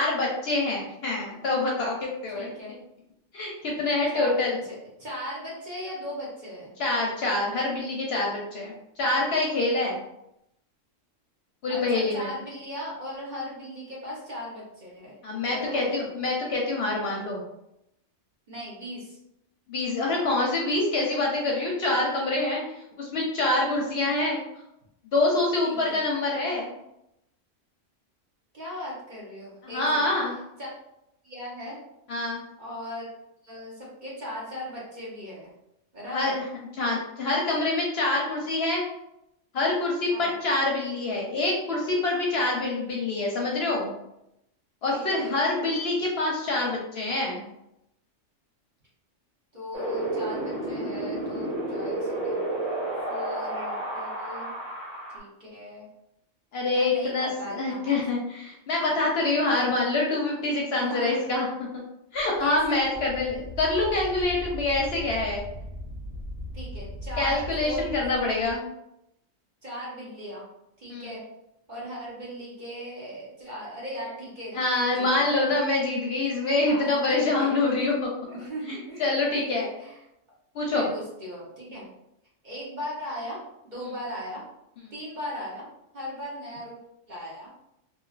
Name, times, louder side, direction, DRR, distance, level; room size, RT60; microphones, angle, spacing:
voice 1, 0.0-2.5 3.3-4.6 6.8-10.0 11.6-12.3 15.2-17.4 19.7-22.6 23.0-24.4 25.1-26.7 29.7-30.3 32.1-32.4 36.1-36.4 36.8-38.8 39.5-43.9 44.8-47.4 56.5-57.3 57.5-61.5 62.1-65.4 67.2-68.6 70.9-71.1 74.5-78.1 78.7-79.6 80.5-80.9, left 2 dB, 65° left, -2 dB, 0.8 m, -26 dB
voice 2, 2.3-2.7 4.1-6.7 11.7-15.2 15.5-15.9 18.5-19.2 25.6-26.0 28.5-30.2 30.6-30.7 31.2-31.8 32.6-33.1 33.4-35.5 35.9-36.4 40.1-40.3 44.9-45.4 49.5-52.4 53.1-54.5 55.1-55.9 56.7-58.0 60.7-61.2 62.4-62.8 66.5-68.3 69.6-70.5 70.8-71.2 71.7-75.6 76.7-77.5 78.3-80.0 80.7-81.9 82.4-83.4 83.6-84.4 84.9-85.7 85.9-86.8 87.1-87.5, equal, 40° right, -6 dB, 0.9 m, -38 dB
Wind, 49.7-55.2, right 2 dB, 75° right, 1.2 m, -31 dB
Wind 2, 62.1-68.6, left 1 dB, 15° left, 0.7 m, -39 dB
2.9 x 2.7 x 2.4 m, 0.83 s
omnidirectional pair, 1.3 m